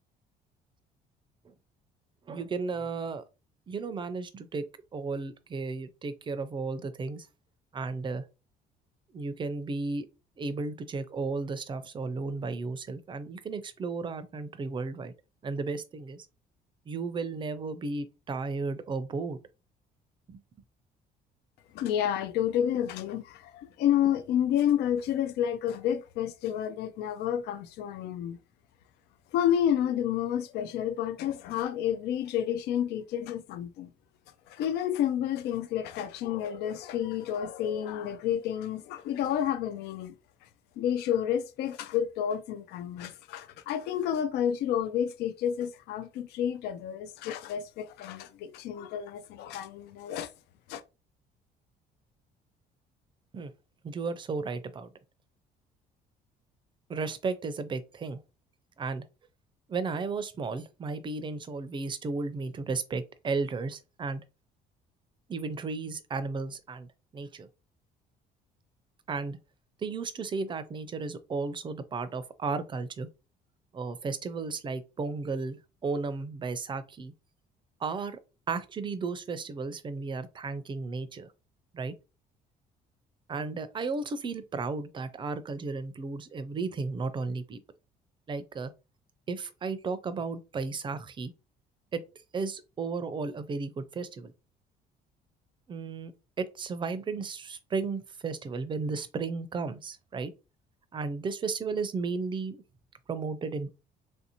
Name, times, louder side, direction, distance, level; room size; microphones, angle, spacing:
voice 1, 2.3-3.2 3.7-4.7 4.9-7.3 7.7-8.2 9.1-10.1 10.4-15.1 15.4-16.3 16.9-19.4 20.3-20.4 53.3-53.5 53.8-54.9 56.9-58.2 58.8-59.0 59.7-64.2 65.3-66.9 67.1-67.5 69.1-69.4 69.8-73.1 73.7-77.1 77.8-78.2 78.5-81.3 81.7-81.9 83.3-87.6 88.3-88.7 89.3-91.3 91.9-92.0 92.3-94.3 95.7-96.1 96.4-100.3 100.9-102.6 103.1-103.7, right 4 dB, 30° right, 0.5 m, -34 dB
voice 2, 21.7-28.4 29.3-33.9 34.5-40.1 40.8-50.3 50.7-50.8, left 10 dB, 75° left, 0.4 m, -30 dB
3.2 x 2.7 x 2.8 m
cardioid pair, 110°, 17 cm